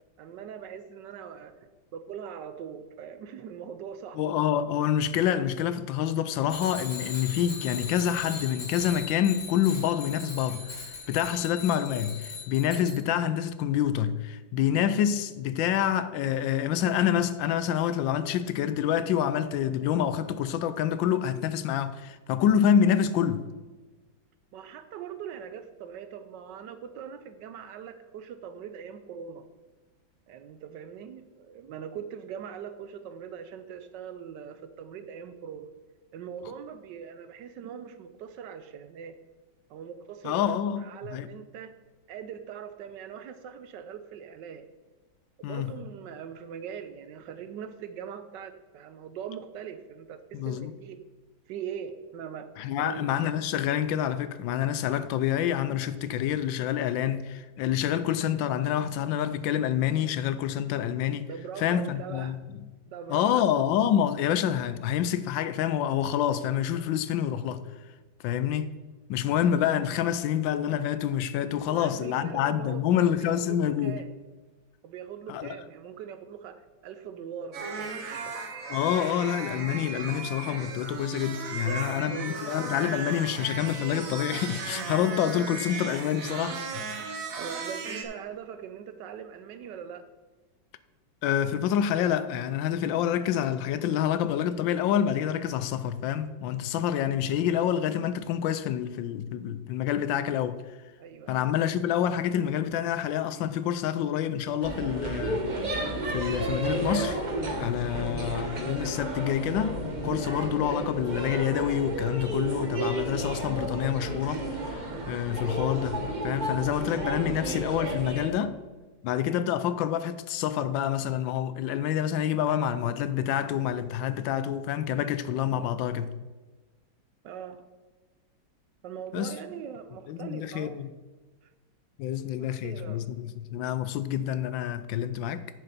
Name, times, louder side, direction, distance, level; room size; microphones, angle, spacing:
voice 1, 0.2-4.2 24.5-29.5 30.3-35.7 36.1-39.1 39.7-41.7 42.1-44.7 45.5-51.0 51.5-52.5 52.8-53.1 61.3-62.4 62.9-63.3 71.7-74.1 74.8-78.3 81.6-82.3 87.3-90.0 101.0-101.4 107.9-108.3 127.2-127.6 128.8-130.8 132.4-133.1, right 8 dB, 70° right, 1.2 m, -41 dB
voice 2, 4.2-23.5 40.2-41.3 45.4-45.7 50.3-50.7 52.6-61.3 61.6-62.4 63.1-67.6 68.2-68.7 69.1-74.0 75.3-75.6 78.7-86.8 91.2-100.6 101.3-105.4 106.1-107.2 107.5-118.6 119.0-126.1 129.1-129.3 130.1-130.9 132.0-135.4, left 10 dB, 80° left, 1.3 m, -27 dB
Bicycle bell, 6.5-12.9, left 5 dB, 60° left, 2.8 m, -39 dB
sound 1, 77.5-88.0, right 5 dB, 55° right, 1.2 m, -36 dB
sound 2, 104.6-118.3, right 1 dB, 30° right, 0.9 m, -32 dB
10.0 x 6.6 x 4.1 m
omnidirectional pair, 2.1 m